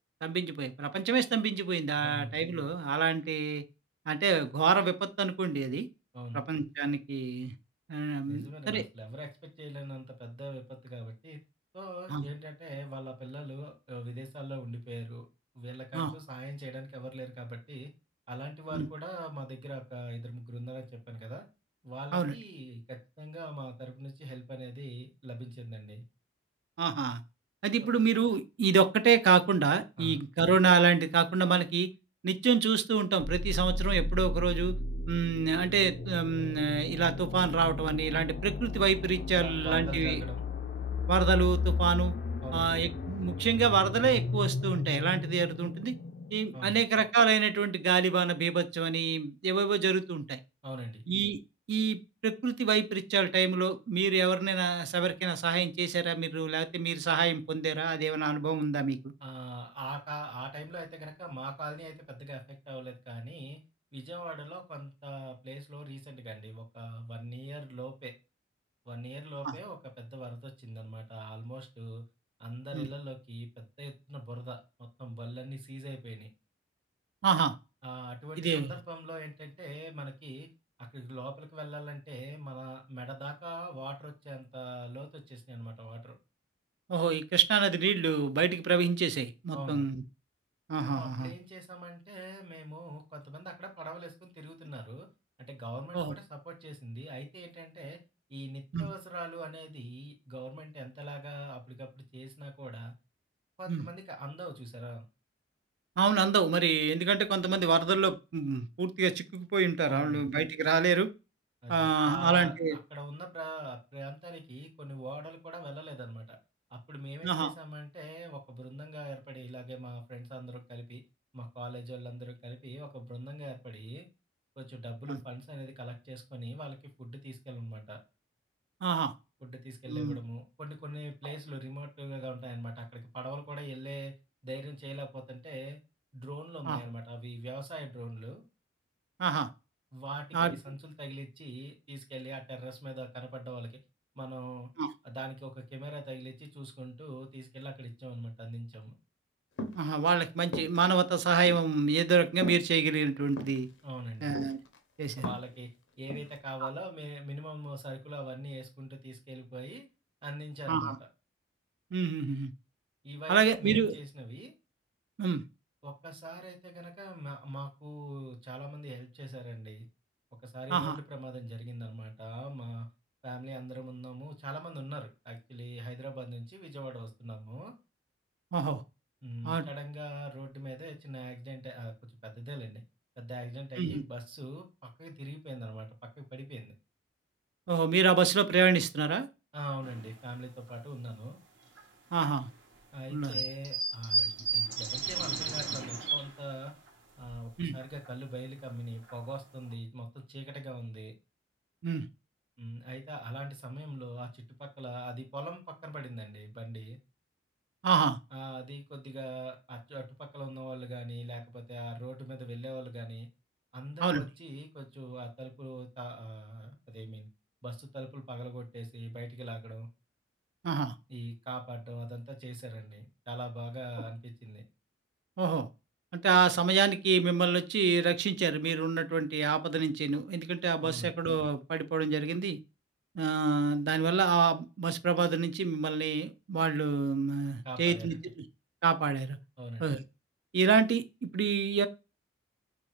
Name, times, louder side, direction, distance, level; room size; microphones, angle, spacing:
voice 1, 0.2-3.6 4.1-5.9 6.3-7.5 7.9-8.8 12.1-12.2 15.9-16.1 18.7-18.9 22.1-22.3 26.8-27.2 27.6-31.9 32.2-34.8 35.1-40.2 41.1-42.1 42.5-45.9 46.3-50.4 51.1-51.4 51.7-59.1 69.4-69.6 72.7-72.9 77.2-77.5 78.4-78.7 86.9-90.0 90.7-91.3 95.9-96.1 98.7-98.9 103.7-103.9 106.0-111.1 111.7-112.8 117.2-117.5 125.1-125.2 128.8-129.1 129.9-130.2 136.7-136.8 139.2-139.5 140.3-140.5 144.8-144.9 149.8-153.7 154.2-154.6 155.0-155.3 160.7-161.0 161.9-162.5 163.3-163.9 165.2-165.4 170.7-171.0 178.5-178.8 179.4-179.6 183.8-184.0 187.7-189.3 192.1-192.5 193.1-193.3 197.6-197.7 201.8-202.1 207.8-208.2 214.0-214.2 220.6-220.9 225.4-225.7 226.1-232.6 233.2-238.2 238.8-239.4 239.8-240.0 240.5-241.9, right 6 dB, 65° right, 0.3 m, -27 dB
voice 2, 2.0-2.3 6.1-6.4 8.3-11.4 11.7-15.3 15.5-17.9 18.3-21.5 21.8-26.0 27.8-27.9 30.0-30.2 39.3-40.4 42.4-42.9 46.5-46.8 50.6-51.0 59.2-63.6 63.9-68.1 68.9-72.0 72.4-76.3 77.8-80.5 80.8-86.2 89.5-89.9 90.8-95.1 95.4-98.0 98.3-102.9 103.6-105.1 109.9-110.2 111.6-116.4 116.7-121.0 121.3-124.1 124.6-128.0 129.4-134.1 134.4-135.8 136.1-138.4 139.9-143.7 144.2-144.7 145.0-148.9 153.8-154.3 155.1-155.7 156.0-159.9 160.2-160.9 163.0-164.5 165.8-169.9 170.4-172.9 173.2-177.7 179.2-181.9 182.2-182.8 183.2-185.9 186.2-186.7 189.5-191.4 192.9-196.7 197.2-201.2 202.6-207.0 208.3-213.3 213.7-217.3 217.6-219.9 221.1-224.6 230.8-231.1 237.6-238.3 239.6-240.0, right 1 dB, 30° right, 0.7 m, -42 dB
sound 1, 33.2-47.0, left 3 dB, 50° left, 0.3 m, -34 dB
sound 2, 149.6-149.9 150.5-150.8 151.5-151.6 152.4-152.6 153.3-153.6 154.4-154.8 155.0-155.6 156.1-156.3, left 1 dB, 90° left, 0.6 m, -37 dB
sound 3, 189.8-190.1 190.7-190.8 191.8-191.9 193.2-196.4 196.9-197.0 197.2-197.3 197.8-198.1 198.7-198.8 199.1-199.3 199.7-199.8, right 4 dB, 85° right, 1.0 m, -33 dB
5.1 x 2.3 x 3.0 m
head